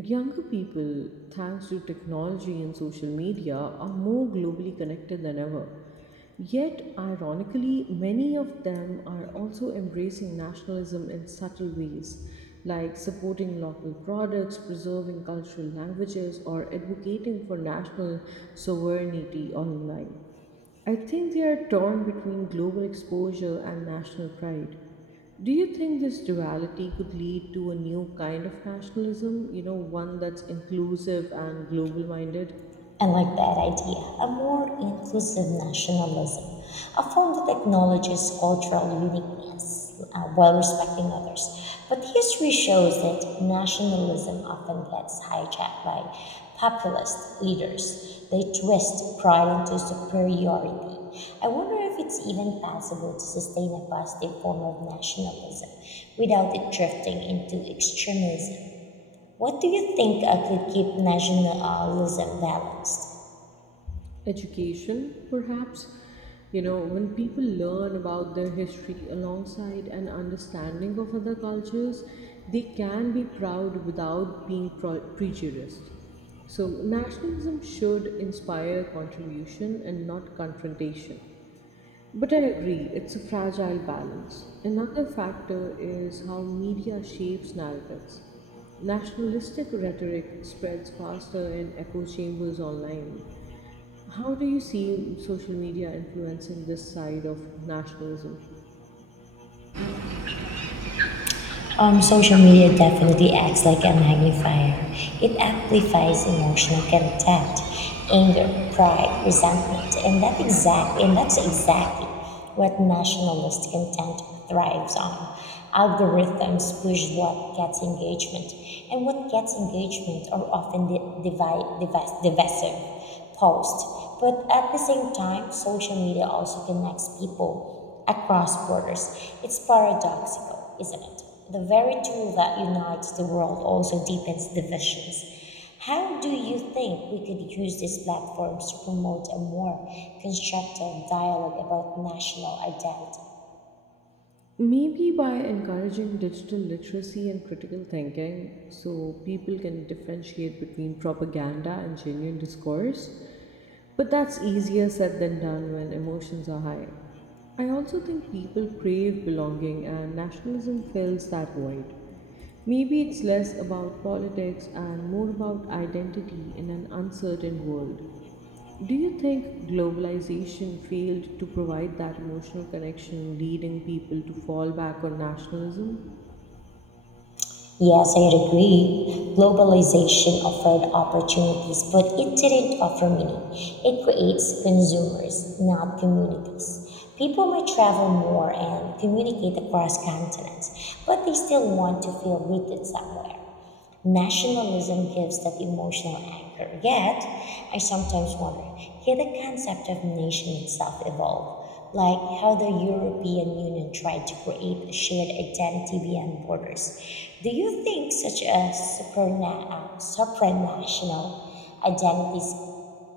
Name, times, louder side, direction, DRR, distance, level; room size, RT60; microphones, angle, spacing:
voice 1, 0.0-5.7 5.9-20.1 20.9-24.7 25.4-32.5 64.3-75.8 76.5-81.2 81.8-88.2 88.8-93.2 93.5-93.7 94.1-98.4 134.6-134.7 144.6-156.9 157.6-161.9 162.3-168.0 168.8-176.0, right 3 dB, 15° right, 8 dB, 0.3 m, -30 dB
voice 2, 33.0-36.3 36.7-39.2 40.1-40.7 41.0-41.8 42.1-44.4 44.7-45.0 45.3-46.0 46.6-47.0 47.4-47.9 48.3-48.9 49.2-49.8 50.1-50.7 51.4-51.9 52.2-53.1 53.6-55.3 56.2-58.4 59.4-62.9 101.4-107.5 107.7-108.5 108.7-112.1 112.6-114.1 114.5-115.1 115.4-117.3 117.6-122.7 123.4-123.6 124.2-126.9 127.4-127.5 128.3-129.0 129.7-130.2 131.5-134.9 135.8-137.2 137.6-138.6 138.9-139.8 140.2-143.0 177.8-178.9 179.4-184.3 184.6-186.4 187.2-190.5 190.8-192.0 192.2-192.6 192.9-193.2 194.0-195.3 195.6-196.2 196.6-197.1 197.5-198.5 199.1-199.6 199.9-201.4 201.9-204.2 204.5-208.7 209.2-209.9 210.2-211.3 211.8-212.6, left 2 dB, 15° left, 7 dB, 0.9 m, -22 dB
sound 1, 99.7-111.9, right 4 dB, 35° right, 0.8 m, -33 dB
10.5 x 6.8 x 8.7 m, 2.7 s
cardioid pair, 60°, 43 cm